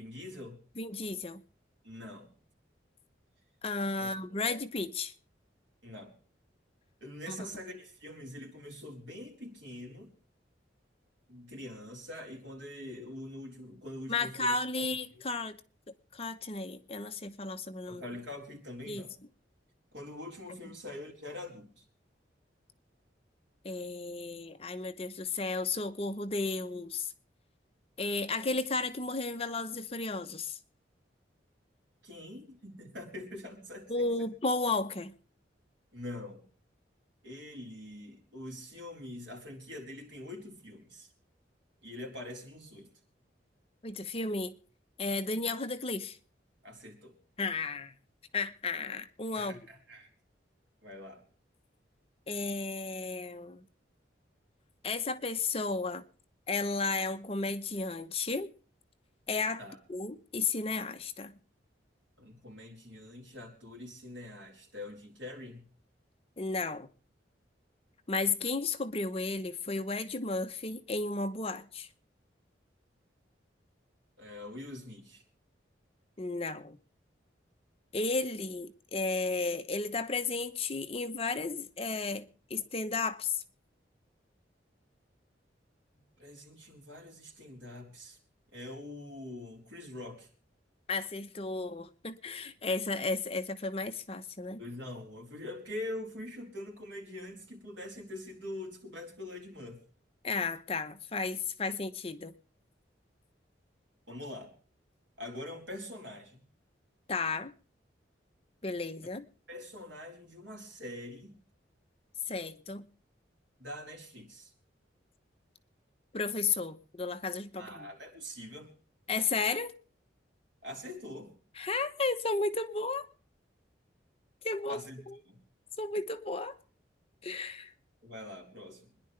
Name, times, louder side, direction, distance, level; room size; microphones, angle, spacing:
voice 1, 0.0-0.6 1.8-2.3 4.0-4.4 5.8-6.1 7.0-10.1 11.3-14.9 15.1-15.2 17.9-19.1 19.9-21.8 32.0-34.1 35.9-36.4 37.2-41.1 41.8-42.9 46.6-47.2 49.3-50.1 50.8-51.2 59.6-59.8 62.2-65.7 74.2-75.2 85.9-88.2 88.5-90.3 94.6-99.8 104.1-104.5 105.2-106.4 109.5-111.4 113.6-114.5 117.5-118.7 120.6-121.3 124.7-125.0 125.3-125.4 128.0-129.0, left 1 dB, 80° right, 4.3 m, -44 dB
voice 2, 0.8-1.4 3.6-5.1 7.3-7.4 14.1-15.6 16.1-18.0 18.9-19.0 20.7-20.8 23.6-27.1 28.0-30.6 33.9-35.2 43.8-44.6 45.0-46.2 47.4-47.9 48.3-49.6 52.3-53.7 54.8-56.0 56.5-58.5 59.3-59.6 59.9-61.4 66.4-66.9 68.1-71.9 76.2-76.8 77.9-83.4 90.9-94.6 100.2-102.3 107.1-107.5 108.6-109.2 112.3-112.9 116.1-117.9 119.1-119.7 121.6-123.1 124.4-124.8 125.1-125.2 125.8-126.6 127.2-127.7, left 3 dB, 30° left, 0.9 m, -33 dB
25.5 x 10.5 x 3.3 m
head